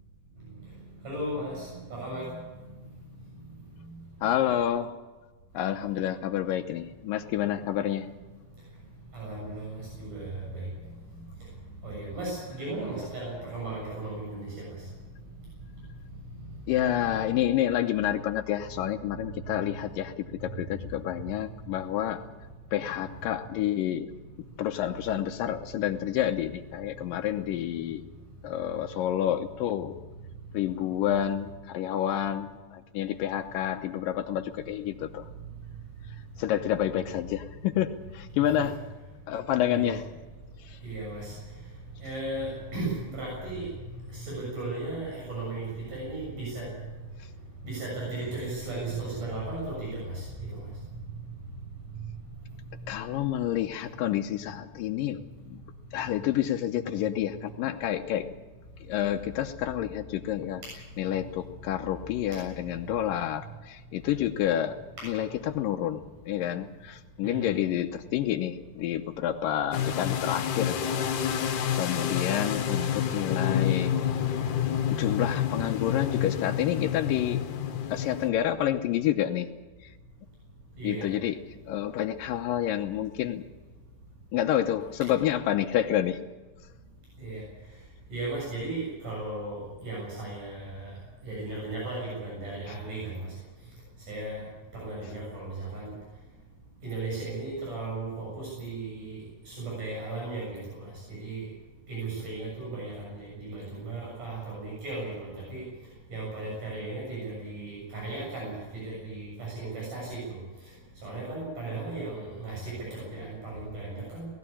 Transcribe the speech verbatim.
Halo Mas, apa kabar? Halo, Alhamdulillah kabar baik nih. Mas gimana kabarnya? Alhamdulillah Mas juga baik. Oh iya, Mas, gimana Mas sekarang perkembangan ekonomi Indonesia Mas? Ya, ini ini lagi menarik banget ya. Soalnya kemarin kita lihat ya di berita-berita juga banyak bahwa P H K di perusahaan-perusahaan besar sedang terjadi nih. Kayak kemarin di eh, Solo itu ribuan karyawan akhirnya di P H K di beberapa tempat juga kayak gitu tuh. Sedang tidak baik-baik saja. Gimana eh, pandangannya? Iya Mas, eh, berarti sebetulnya ekonomi kita ini bisa bisa terjadi krisis lagi setelah sembilan puluh delapan atau tidak Mas? Itu Mas. Kalau melihat kondisi saat ini, hal itu bisa saja terjadi ya, karena kayak kayak eh, kita sekarang lihat juga ya nilai tukar rupiah dengan dolar itu juga nilai kita menurun, ya kan? Mungkin jadi tertinggi nih di beberapa dekade terakhir. Kemudian untuk nilai jumlah pengangguran juga saat ini kita di Asia Tenggara paling tinggi juga nih. Gitu. Iya, Jadi eh, banyak hal-hal yang mungkin nggak tahu itu sebabnya apa nih kira-kira nih. iya, iya Mas. Jadi kalau yang saya ya dengar-dengar lagi bukan dari ahli kan Mas. Saya pernah dengar kalau misalkan Indonesia ini terlalu fokus di sumber daya alamnya gitu Mas. Jadi industrinya tuh banyak di batu bara atau nikel gitu, tapi yang padat karyanya tidak dikaryakan, tidak dikasih investasi itu. Soalnya kan padahal yang ngasih pekerjaan paling banyak kan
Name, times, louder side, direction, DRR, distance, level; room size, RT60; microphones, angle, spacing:
voice 1, 1.0-2.3 9.1-10.7 11.8-14.7 39.7-40.0 40.8-41.3 42.0-43.7 44.1-46.7 47.6-50.3 67.2-67.5 80.8-81.1 87.2-87.4 88.1-90.9 91.2-93.3 94.1-94.4 94.8-95.9 96.8-100.9 101.2-101.4 101.9-105.6 106.1-110.4 111.0-112.7 113.0-114.3, right 2 dB, 65° right, -4 dB, 8.8 m, -36 dB
voice 2, 4.2-4.9 5.5-8.1 16.7-22.2 22.7-24.1 24.6-28.0 28.4-30.0 30.5-35.2 36.4-38.7 39.3-40.0 40.6-40.8 52.9-55.6 55.9-58.3 58.8-60.6 61.0-64.8 65.0-73.9 74.9-77.4 77.9-79.5 79.8-79.9 80.8-81.4 81.7-83.4 84.3-86.2, left 11 dB, 85° left, 5 dB, 2.5 m, -29 dB
sound 1, 69.7-78.3, left 9 dB, 65° left, 2.6 m, -29 dB
19.5 x 15.0 x 9.9 m, 1.3 s
omnidirectional pair, 3.9 m